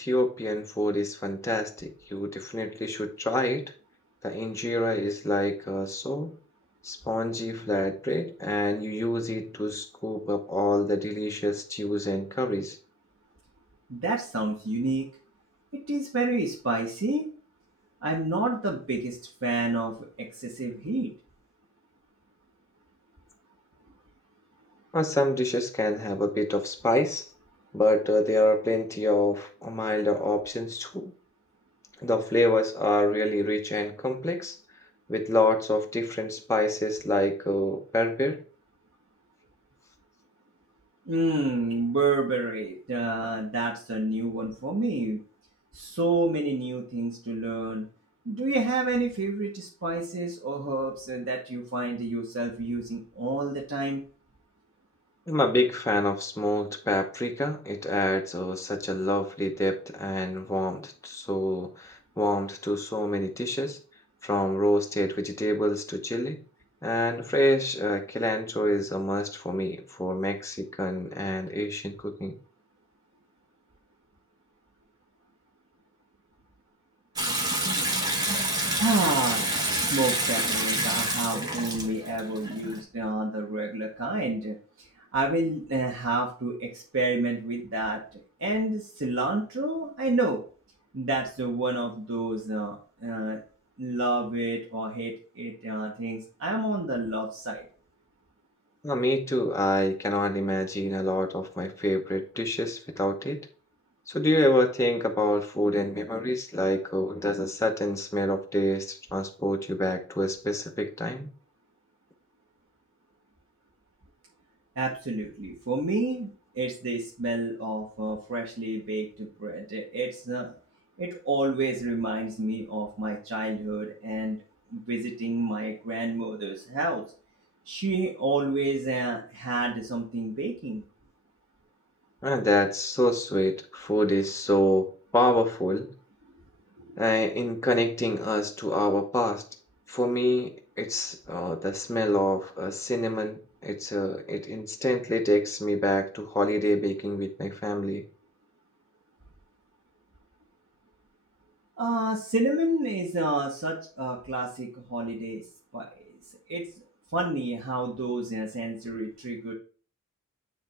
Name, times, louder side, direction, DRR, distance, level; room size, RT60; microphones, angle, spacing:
voice 1, 0.0-3.7 4.2-6.4 6.8-12.8 24.9-27.3 27.7-31.1 32.0-34.6 35.1-38.4 55.3-63.8 64.2-66.4 66.8-72.4 98.8-103.4 104.1-111.3 132.2-135.9 137.0-139.4 139.9-148.0, left 1 dB, 15° left, 3 dB, 0.9 m, -27 dB
voice 2, 13.9-15.1 15.7-17.3 18.0-21.1 41.1-45.2 45.7-47.9 48.2-54.0 78.8-90.4 90.9-93.4 93.8-97.6 114.8-116.3 116.5-120.5 121.0-124.4 124.7-127.0 127.7-130.8 136.8-137.0 151.8-155.4 155.7-155.9 156.5-156.6 157.1-159.5, right 2 dB, 60° right, -1 dB, 1.2 m, -29 dB
Water tap faucet / Sink (filling or washing) / Bathtub (filling or washing), 77.2-82.8, right 1 dB, 20° right, 1.2 m, -28 dB
9.7 x 3.4 x 4.5 m, 0.40 s
head